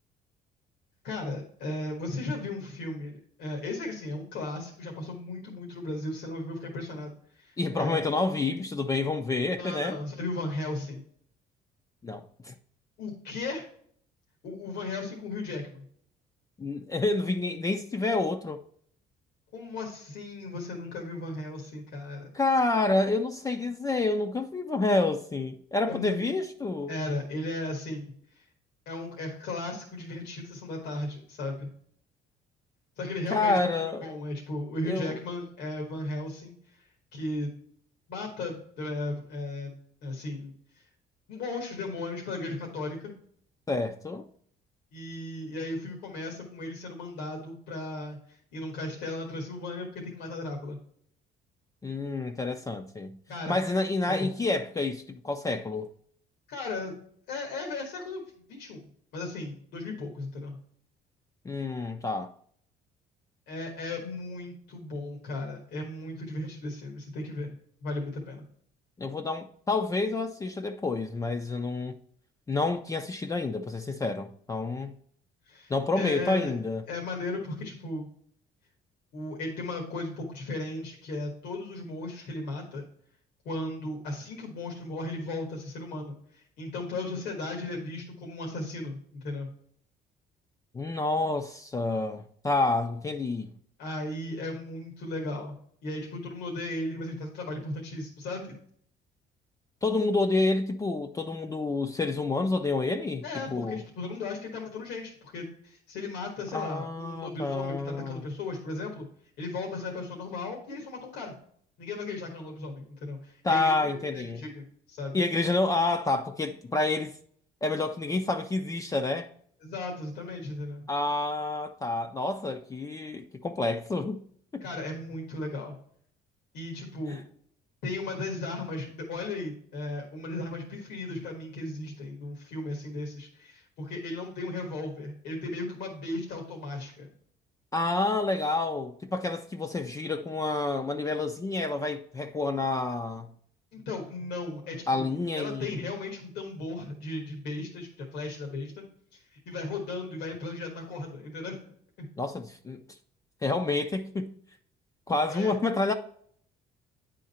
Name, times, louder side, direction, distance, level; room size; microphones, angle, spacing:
voice 1, 1.0-3.1 3.4-8.0 9.6-11.0 13.0-13.7 14.4-15.8 19.5-22.3 25.9-26.2 26.9-28.4 28.8-31.7 33.0-33.7 34.0-36.9 37.1-37.5 38.1-39.7 40.0-40.8 41.3-43.1 44.9-50.8 53.3-53.6 54.1-54.3 56.5-56.9 57.3-58.2 58.5-58.8 59.1-60.6 63.5-67.5 67.8-68.4 75.4-76.5 76.9-78.1 79.1-82.9 83.4-89.5 93.8-98.6 103.2-109.1 109.4-111.3 111.8-115.2 119.6-120.9 124.6-125.8 126.5-127.2 127.8-137.1 143.7-145.0 145.3-148.8 149.1-151.7 152.0-152.1 155.3-155.5, left 2 dB, 80° left, 1.6 m, -36 dB
voice 2, 7.6-10.0 12.0-12.5 16.6-18.6 22.3-26.9 33.3-34.1 34.8-35.2 43.7-44.3 51.8-53.2 53.5-55.9 61.4-62.3 69.0-71.9 72.5-74.9 75.7-76.8 90.7-93.5 99.8-103.8 106.5-108.2 113.4-114.4 115.1-117.2 117.6-119.3 120.9-124.2 124.5-124.6 127.1-127.2 137.7-143.3 144.9-145.9 152.2-152.8 153.4-154.3 155.1-155.9, left 3 dB, 20° left, 0.5 m, -29 dB
9.2 x 3.8 x 4.2 m
cardioid pair, 110°, 17 cm